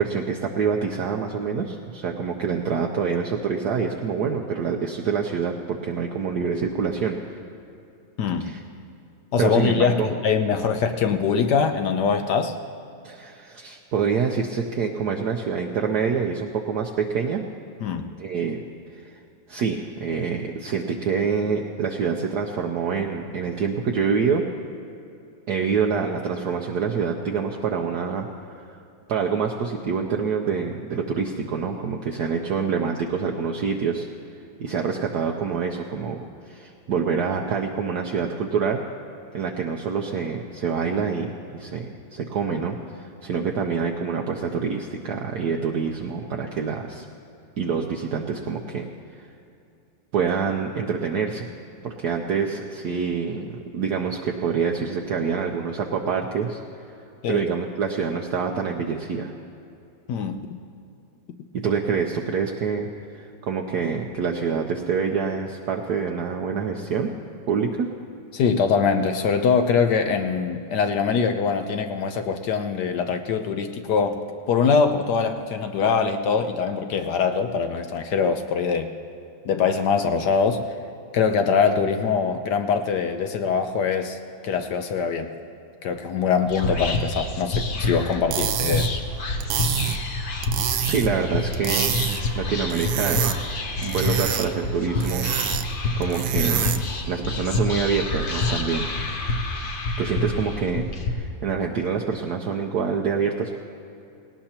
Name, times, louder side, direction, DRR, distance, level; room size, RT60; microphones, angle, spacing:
voice 1, 0.0-7.4 8.4-8.6 9.4-10.1 13.0-17.4 18.2-18.6 18.9-19.2 19.5-24.5 25.5-28.3 28.5-28.6 29.1-34.1 34.6-38.8 39.3-47.0 47.6-48.8 50.1-51.5 51.8-56.6 57.3-59.3 61.5-67.1 67.5-67.9 90.8-92.0 92.3-98.9 100.0-103.6, right 6 dB, 65° right, 1 dB, 1.1 m, -26 dB
voice 2, 8.2-8.5 9.3-12.5 17.8-18.1 57.2-57.4 60.1-60.5 68.3-74.2 74.5-78.9 79.4-80.6 81.1-84.2 84.4-85.3 85.8-88.9, left 6 dB, 65° left, 7 dB, 1.2 m, -23 dB
Whispering, 86.5-101.1, left 3 dB, 50° left, 0.6 m, -28 dB
whisk handle - plastic fork, 88.1-97.0, right 10 dB, 85° right, 1.4 m, -28 dB
19.0 x 18.0 x 2.9 m, 2.6 s
omnidirectional pair, 2.2 m